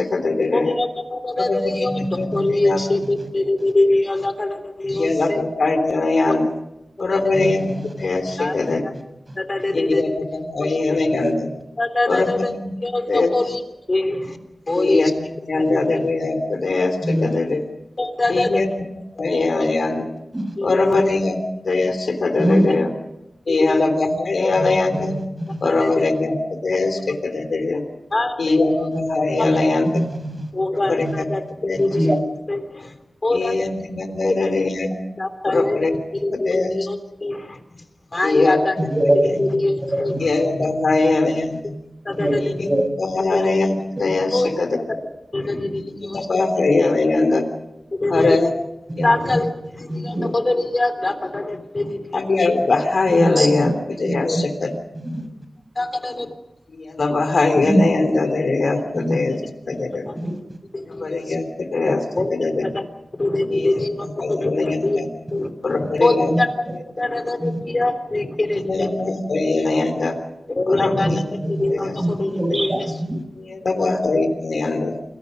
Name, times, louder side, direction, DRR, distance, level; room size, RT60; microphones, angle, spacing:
voice 1, 0.0-0.7 1.4-2.8 5.0-6.5 7.0-8.8 9.7-11.5 12.1-12.8 13.1-13.4 14.8-17.6 18.3-18.7 19.2-20.1 20.6-21.4 21.6-22.9 23.5-25.1 25.6-27.8 28.4-30.0 30.7-32.0 33.3-34.9 35.4-36.0 36.3-36.7 38.2-38.9 39.2-39.4 40.2-41.7 42.4-44.8 46.1-47.5 48.1-48.5 49.0-49.1 52.1-54.7 56.7-59.4 59.7-60.1 60.9-62.0 62.3-62.6 63.5-65.1 65.6-66.3 68.6-70.2 70.7-71.3 71.7-72.0 72.5-72.6 73.4-75.0, left 3 dB, 75° left, 7 dB, 3.4 m, -21 dB
voice 2, 0.5-2.0 2.3-5.4 6.3-6.4 7.1-7.5 8.4-8.5 9.4-10.2 10.6-11.0 11.8-12.5 12.8-13.6 13.9-14.4 14.7-15.1 15.5-16.0 18.0-18.6 19.6-19.7 20.6-21.1 22.5-22.7 23.5-23.8 24.4-24.8 25.6-26.1 26.9-27.2 28.1-28.9 29.4-29.5 30.5-31.4 31.8-32.1 32.5-33.0 33.2-33.7 34.2-34.5 35.2-35.8 36.2-37.6 38.1-38.9 39.2-40.2 42.1-42.7 43.3-43.5 44.3-44.5 45.3-46.3 47.9-48.4 49.0-52.2 53.3-53.4 54.3-54.5 55.8-56.3 59.3-59.4 60.1-60.2 60.7-61.1 62.2-62.9 63.2-65.0 65.3-66.5 67.0-69.0 70.5-71.2 71.6-72.7 73.8-74.0, left 2 dB, 40° left, 9 dB, 3.4 m, -23 dB
voice 3, 1.9-2.5 7.3-7.8 8.6-8.8 11.1-11.3 15.6-15.8 17.0-17.4 20.3-20.5 22.4-22.7 24.6-24.7 25.0-25.2 25.5-25.6 29.4-30.5 31.0-31.2 31.9-32.2 38.8-40.7 42.2-42.4 42.6-42.8 49.0-49.1 49.9-50.3 53.2-53.8 54.0-54.4 55.0-55.2 57.6-57.9 58.9-59.3 60.2-60.4 65.3-65.4 66.3-66.4 67.4-67.6 71.0-71.7 72.0-73.2, right 1 dB, 25° right, 6 dB, 6.5 m, -23 dB
28.5 x 21.5 x 5.4 m, 0.89 s
wide cardioid pair, 70°, 0 cm